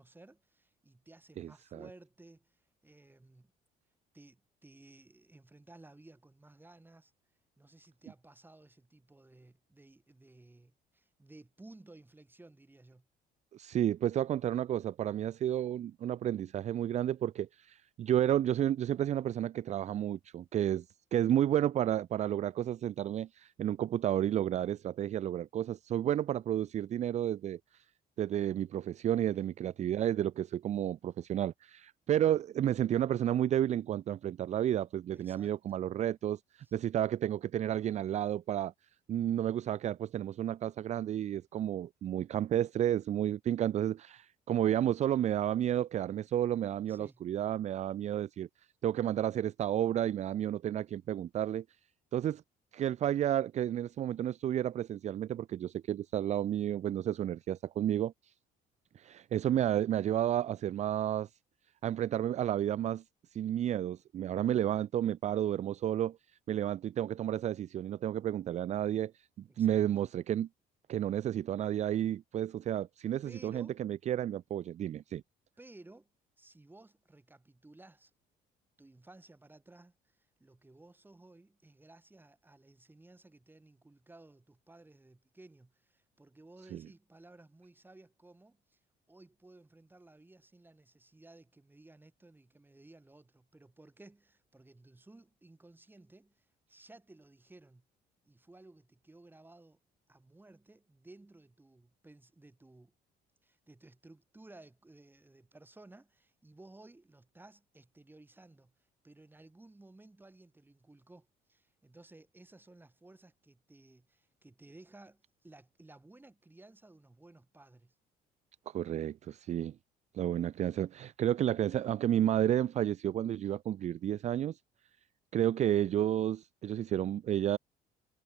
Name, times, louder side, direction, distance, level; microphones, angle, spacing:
voice 1, 0.0-3.5 4.1-7.1 7.6-13.1 29.3-29.5 35.1-35.6 36.6-36.8 46.9-47.2 69.5-69.9 73.2-73.8 75.6-76.1 76.4-78.1 78.8-88.8 89.1-97.8 98.3-99.8 100.1-102.9 103.4-108.7 109.0-117.9, right 2 dB, 10° right, 5.2 m, -57 dB
voice 2, 1.4-1.8 13.5-20.8 21.1-27.8 28.2-38.7 39.1-48.5 48.8-51.6 52.1-52.4 52.7-58.3 58.9-61.3 61.8-63.0 63.3-66.2 66.5-69.3 69.6-70.5 70.9-75.2 86.7-86.8 118.7-119.8 120.1-124.6 125.3-127.6, right 11 dB, 40° right, 0.4 m, -31 dB
cardioid pair, 110°, 17 cm